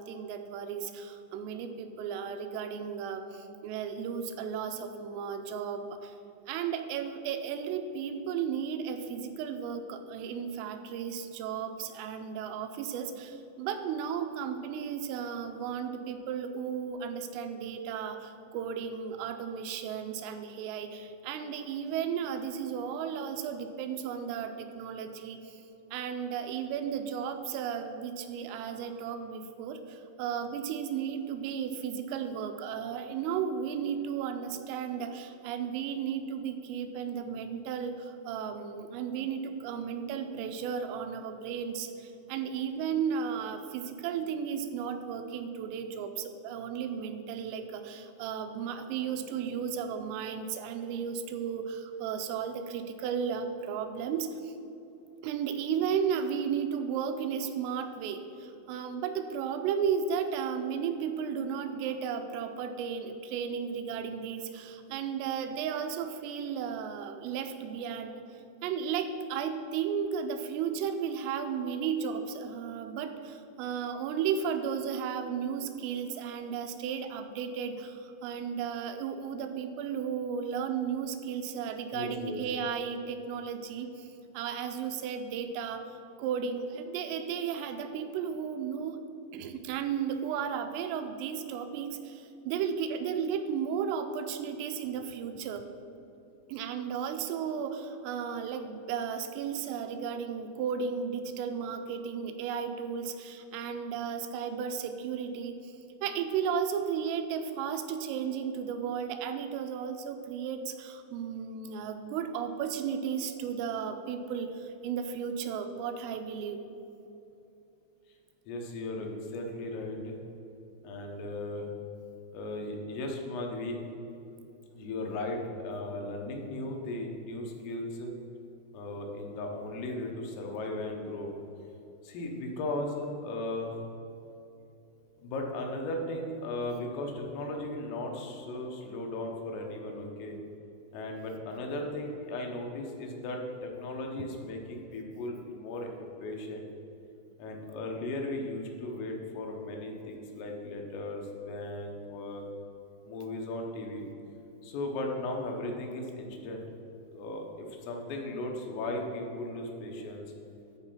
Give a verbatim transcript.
thing that worries uh, many people uh, regarding uh, uh, lose a loss of uh, job. And ev- e- every people need a physical work uh, in factories, jobs, and uh, offices. But now companies uh, want people who understand data, coding, automations, and A I. And even uh, this is all also depends on the technology. And uh, even the jobs uh, which we, as I talked before, uh, which is need to be physical work. Uh, now we need to understand, and we need to be keep in the mental, um, and we need to uh, mental pressure on our brains. And even uh, physical thing is not working today jobs, uh, only mental, like uh, uh, mi- we used to use our minds, and we used to uh, solve the critical uh, problems. And even uh, we need to work in a smart way. Um, but the problem is that uh, many people do not get uh, proper ta- training regarding these, and uh, they also feel uh, left behind. And like I think the future will have many jobs, uh, but uh, only for those who have new skills and uh, stayed updated, and uh, who, who the people who learn new skills uh, regarding A I technology, uh, as you said, data, coding. They, they had the people who know and who are aware of these topics. They will get they will get more opportunities in the future. And also uh, like uh, skills uh, regarding coding, digital marketing, A I tools, and uh, cyber security. Uh, it will also create a fast changing to the world, and it was also creates um, uh, good opportunities to the people in the future, what I believe. Yes, you're exactly right. And uh, uh, y- yes, Madhvi, you're right. Uh, learning new th- new skills uh, in the only way to survive and grow. See, because uh, but another thing, uh, because technology will not so slow down for anyone. Okay, and but another thing I notice is that technology is making people more impatient. And earlier we used to wait for many things like letters, bank work, movies on T V. So, but now everything is instant. Uh, if something loads, why people lose patience?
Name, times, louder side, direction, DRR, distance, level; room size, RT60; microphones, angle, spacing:
voice 1, 0.0-6.2 6.5-25.6 25.9-54.5 55.2-68.2 68.6-84.1 84.3-85.9 86.2-89.0 89.3-95.6 96.5-105.7 106.0-116.6 144.2-144.3, right 7 dB, 90° right, 7 dB, 3.3 m, -34 dB
voice 2, 81.9-82.4 118.5-120.2 120.8-121.7 122.3-123.8 124.7-128.1 128.7-131.3 132.0-133.8 135.2-140.4 140.9-146.7 147.4-152.4 153.0-154.1 154.6-156.6 157.1-160.3, left 2 dB, 90° left, 1 dB, 3.7 m, -36 dB
12.5 x 4.5 x 5.7 m, 2.8 s
omnidirectional pair, 5.6 m